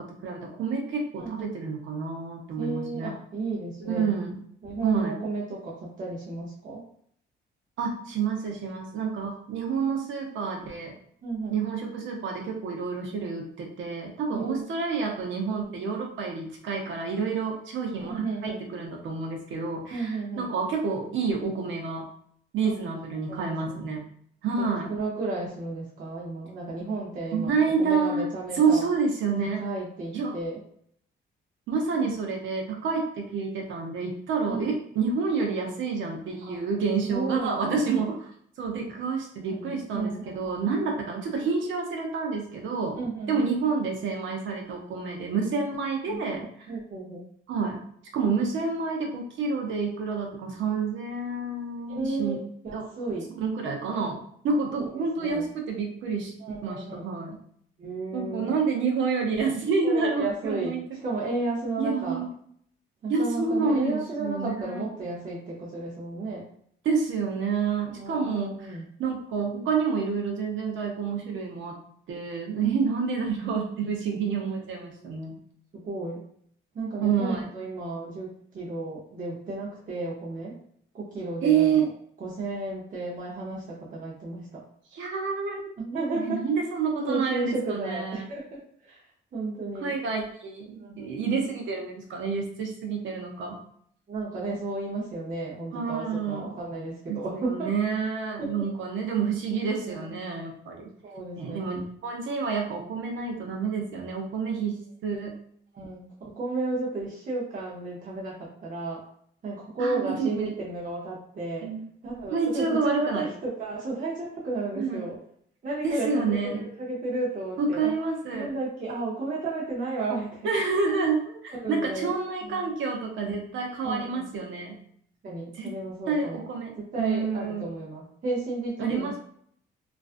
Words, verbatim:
と比べたら、米結構食べてるのかなって思いますね。ええ、あ、いいですね。うん。日本のおはい。米とか買ったりしますか？あ、しますします。なんか、日本のスーパーで、うんう日本食スーパーで結構いろいろ種類売ってて、多分オースん。ええ、トラリアと日本ってヨーロッパより近いからいろいろ商品もうんうんうん。入ってくるんだと思うんですけど、うんうんうん。なんか結構いいお米がリーズナブルにそう買えますね。ですね。え、いくはらくらいするんですか今？なんか日本ってい。こ今お米がめの間、ちゃめちゃそうそうですよね。高いって言っいや、て、まさにそれで高いって聞いてたんで、行ったら、え、うん。日本より安いじゃんっていあ、う現象がそうなんです私もね。そう出くわしてびっくりしたんですうんうんけど、何だったかな、ちょっと品種忘れたんですけど、うんうんでも日本で精米されたお米で、無洗米うん。で、ほうほうほはい。しかも無洗米でごキロでいくらだったかな、さんぜんえんしんー、だ、安い。そのくらいかな。なんかど、いいで本当安すね。くてびっくりしうんました。はい。うんなんかうん。へえ。なんで日本より安いんだろうって安い。思いつつ。しかも円安のいや、ほん、中、ないや、そうかなかね、円なんです安じゃなかよね。ったらもっと安いってことですもんね。ですよね。しかうんも、うん。なんか他にもいろいろ全然在庫の種類もあって、え、なんでだろうって不思議に思っちゃいましたね。すごい。なんか日本だはと今じゅっキロで売ってなくて、お米。ごキロい。でなんかえー、ごせんえんって前話した方が言ってました。いやー、え、なんでそんなこと高級になるんですか食材。ね。本当に。海外にうん。入れすぎてるんですかね。輸出しすぎてるのか。なんかね、そう言いますよね。本当か嘘かわかんないですけど。ですよね。なんかね、でも不思議ですよね、やっぱり。そうですね、でもね。日本人はやっぱお米ないとダメですよね。お米必須。うん。お米をちょっと一週間で食べなかったら、なんか心あ、無がしびれ理無理。てるのが分かって、なんだろう、すごい体調が不調の悪くなる。時とか、そう、体調悪くなるんですうん。よ。何ですかよね。かけてる、かけてると思っわて、あ、かります。なんだっけ、あ、お米食べてないわ、みたいな。なるなんか腸んで、内環境とか絶対変わりまうんうん。すよね。確かに、そ絶れはそうかも。対お米。絶うー対あるとん。思います。精神的にもあります。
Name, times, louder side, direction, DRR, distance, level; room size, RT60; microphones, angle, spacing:
voice 1, 0.0-3.1 3.8-4.4 4.8-5.1 7.8-10.9 11.5-22.1 22.5-24.0 24.4-24.9 27.3-28.3 28.5-29.6 30.1-30.3 31.7-38.3 38.6-43.0 43.3-46.7 47.5-47.8 48.1-52.4 52.7-52.9 53.4-54.2 54.4-56.3 56.6-57.4 58.1-60.8 61.8-62.3 63.1-64.9 66.8-71.8 72.1-75.3 77.0-77.5 81.4-81.9 84.9-85.6 86.1-88.3 89.8-93.6 95.7-96.5 97.1-100.9 101.4-105.3 109.8-110.5 111.6-111.8 112.3-113.2 114.7-115.0 115.8-116.6 117.6-118.5 120.4-124.8 125.5-125.7 126.1-127.6 128.8-129.2, right 5 dB, 75° right, 1 dB, 0.7 m, -28 dB
voice 2, 1.2-1.5 2.6-4.2 4.6-6.8 9.2-9.3 11.2-11.6 14.3-14.6 18.0-18.6 19.9-20.5 22.6-22.8 23.3-23.8 24.6-28.8 29.6-30.6 32.0-32.3 34.5-34.6 36.4-36.6 37.1-38.1 39.5-40.6 41.3-41.5 42.9-43.5 46.1-47.3 51.9-52.4 52.6-53.3 54.8-55.5 56.4-57.1 57.8-58.5 59.8-62.2 63.0-66.5 67.9-68.8 72.6-72.8 74.9-75.0 75.7-76.2 76.7-80.6 80.9-81.9 82.2-84.6 85.8-86.4 87.0-89.0 89.3-90.0 90.8-91.2 94.1-97.7 98.4-98.5 99.7-100.2 101.0-101.7 105.7-109.0 109.4-111.7 112.0-115.2 115.6-117.9 118.3-120.5 121.5-122.1 122.4-122.6 123.8-124.3 125.2-126.4 126.8-129.2, right 3 dB, 40° right, -5 dB, 0.7 m, -33 dB
2.4 x 2.3 x 2.4 m, 0.64 s
cardioid pair, 90°, 20 cm